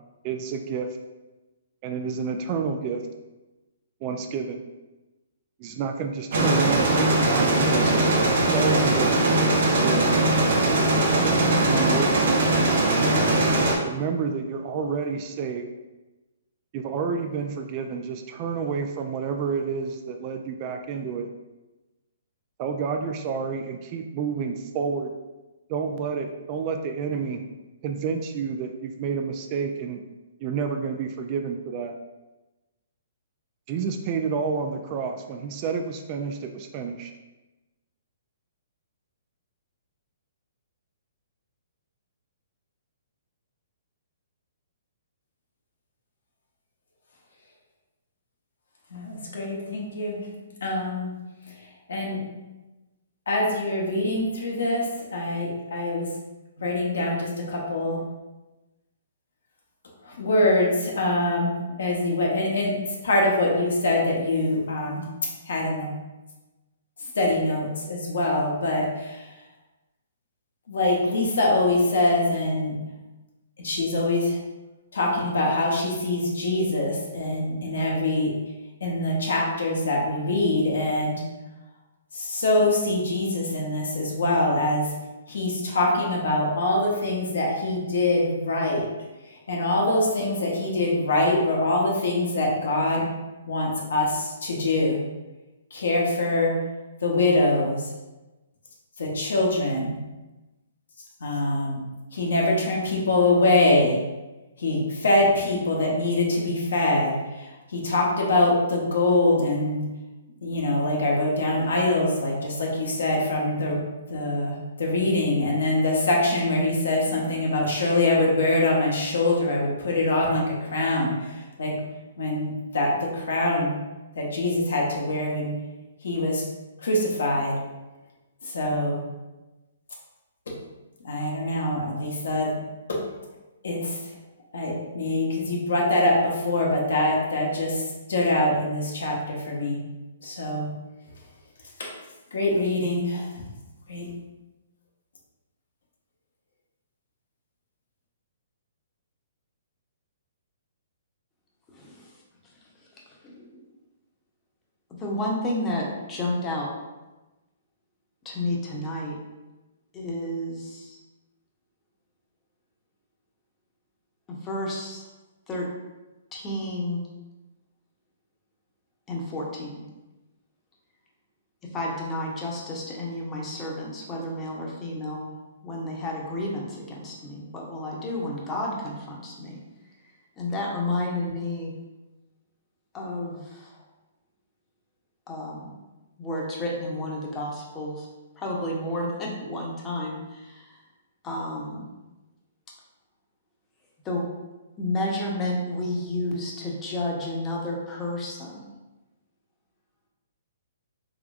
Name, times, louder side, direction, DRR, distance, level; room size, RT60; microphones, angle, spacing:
voice 1, 0.2-0.9 1.8-3.0 4.0-4.6 5.6-9.1 9.8-10.1 11.6-13.3 13.8-15.7 16.7-21.3 22.6-25.2 25.7-27.4 27.8-30.0 30.4-32.0 33.7-37.1, right 5 dB, 35° right, 5 dB, 0.3 m, -29 dB
sound 1, 6.3-13.7, right 2 dB, 70° right, 0.8 m, -21 dB
voice 2, 48.9-50.2 50.6-51.1 51.9-52.2 53.3-54.9 55.1-56.1 56.6-58.0 60.0-62.8 63.0-65.1 65.5-65.9 67.2-69.2 70.7-72.7 73.6-74.4 74.9-78.3 78.8-81.2 82.1-84.9 85.3-88.9 89.5-93.1 93.5-95.0 95.7-96.6 97.0-97.8 99.0-99.9 101.2-101.8 102.1-104.0 104.6-107.1 107.7-109.8 110.4-113.8 114.1-121.1 121.6-121.7 122.2-123.7 124.2-125.5 126.0-126.4 126.8-127.6 128.5-129.0 130.5-130.6 131.0-132.5 132.9-133.0 133.6-134.0 134.5-137.8 138.1-139.8 140.2-140.7 141.8-141.9 142.3-143.4 143.9-144.1, left 2 dB, 75° left, -2 dB, 0.9 m, -24 dB
voice 3, 151.7-152.1 153.2-153.5 155.0-156.7 158.2-159.2 159.9-161.0 164.3-165.0 165.5-165.7 166.3-167.0 169.1-169.8 171.7-175.3 175.6-179.6 180.4-181.7 182.9-183.8 185.3-185.7 186.2-188.1 188.4-190.8 191.2-191.9 194.0-194.3 194.8-198.7, left 1 dB, 20° left, -2 dB, 0.8 m, -31 dB
3.6 x 3.3 x 2.4 m, 1.1 s
hypercardioid pair, 135°, 0 cm